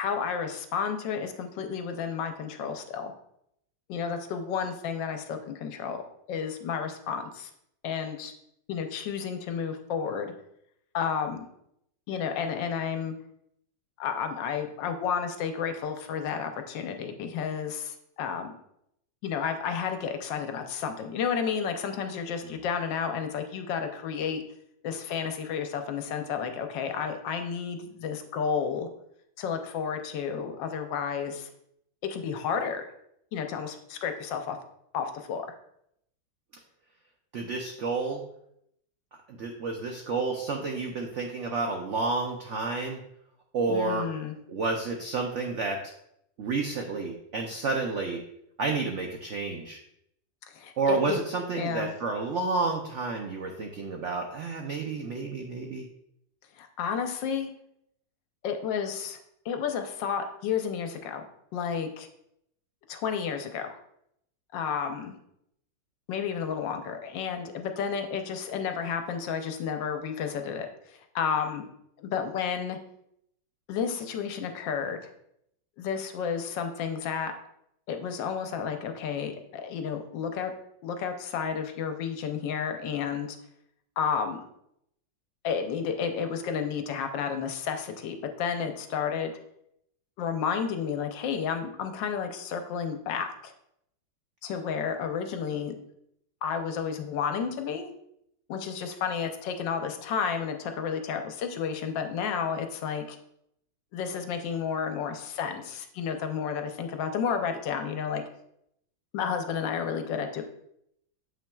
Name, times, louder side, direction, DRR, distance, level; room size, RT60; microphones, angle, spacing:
voice 1, 0.0-3.1 3.9-6.0 6.3-7.5 7.8-8.3 8.7-10.3 10.9-11.4 12.1-13.1 14.0-18.5 19.2-24.4 24.8-28.9 29.4-31.5 32.0-32.9 33.3-34.6 34.9-35.5 43.7-44.4 50.5-51.2 51.6-51.9 56.6-57.5 58.4-59.2 59.4-62.1 62.9-63.8 64.5-65.2 66.1-71.7 72.0-72.8 73.7-75.1 75.8-77.3 77.9-80.5 80.8-83.3 84.0-84.4 85.4-89.3 90.2-93.5 94.4-95.7 96.4-97.9 98.5-103.2 103.9-108.2 109.1-110.4, left 7 dB, 75° left, 6 dB, 1.3 m, -31 dB
voice 2, 37.3-38.2 39.3-43.0 43.5-44.1 44.5-45.8 46.4-48.2 48.6-49.8 50.8-55.8, right 3 dB, 80° right, 3 dB, 0.6 m, -30 dB
7.6 x 5.8 x 2.3 m, 0.75 s
omnidirectional pair, 2.0 m